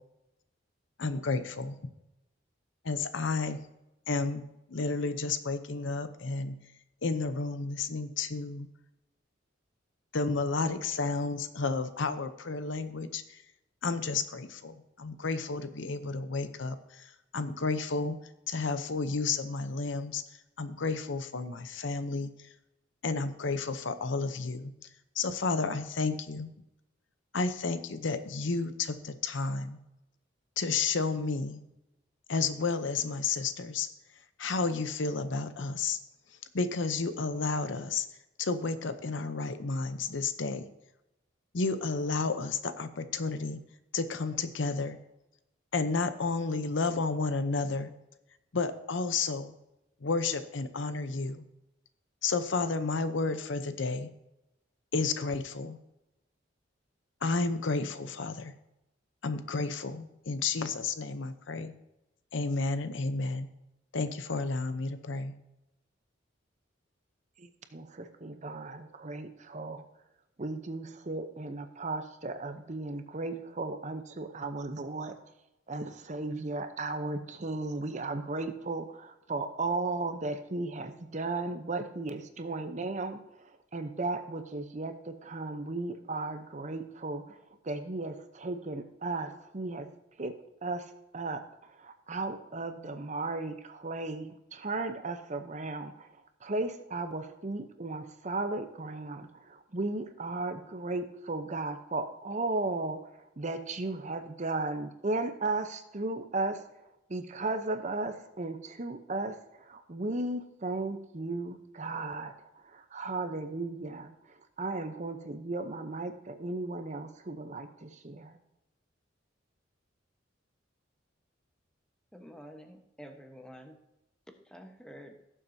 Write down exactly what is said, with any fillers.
I'm grateful as I am literally just waking up and in the room listening to the melodic sounds of our prayer language. I'm just grateful. I'm grateful to be able to wake up. I'm grateful to have full use of my limbs. I'm grateful for my family, and I'm grateful for all of you. So, Father, I thank you. I thank you that you took the time to show me, as well as my sisters, how you feel about us, because you allowed us to wake up in our right minds this day. You allow us the opportunity to come together and not only love on one another, but also worship and honor you. So, Father, my word for the day is grateful. I'm grateful, Father. I'm grateful. In Jesus' name I pray. Amen and amen. Thank you for allowing me to pray. And Sister Yvonne, grateful. We do sit in a posture of being grateful unto our Lord and Savior, our King. We are grateful for all that He has done, what He is doing now, and that which is yet to come. We are grateful that He has taken us, He has picked us up out of the miry clay, turned us around, placed our feet on solid ground. We are grateful, God, for all that you have done in us, through us, because of us, and to us. We thank you, God. Hallelujah. I am going to yield my mic for anyone else who would like to share. Good morning, everyone. I heard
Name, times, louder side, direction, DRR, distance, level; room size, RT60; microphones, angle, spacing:
voice 1, 1.0-1.8 2.8-3.6 4.1-4.4 4.7-6.5 7.0-8.7 10.1-13.4 13.8-18.2 18.5-20.2 20.6-22.3 23.0-24.7 25.2-26.5 27.3-29.8 30.6-31.6 32.3-33.9 34.4-36.0 36.5-38.1 38.4-40.6 41.5-43.6 43.9-45.0 45.7-47.9 48.5-49.5 50.0-51.4 52.2-54.1 54.9-55.8 57.2-58.5 59.2-61.7 62.3-63.5 63.9-65.3, left 4 dB, 70° left, 11 dB, 0.7 m, -31 dB
voice 2, 67.4-69.8 70.4-75.1 75.7-87.4 87.6-89.9 90.2-90.4 90.6-91.4 91.8-96.1 96.4-103.0 103.4-106.6 107.1-114.1 114.6-118.4, right 2 dB, 40° right, 8 dB, 0.8 m, -35 dB
voice 3, 122.1-123.8 124.5-125.1, equal, 5° left, 4 dB, 1.1 m, -49 dB
17.5 x 7.4 x 2.8 m, 0.92 s
head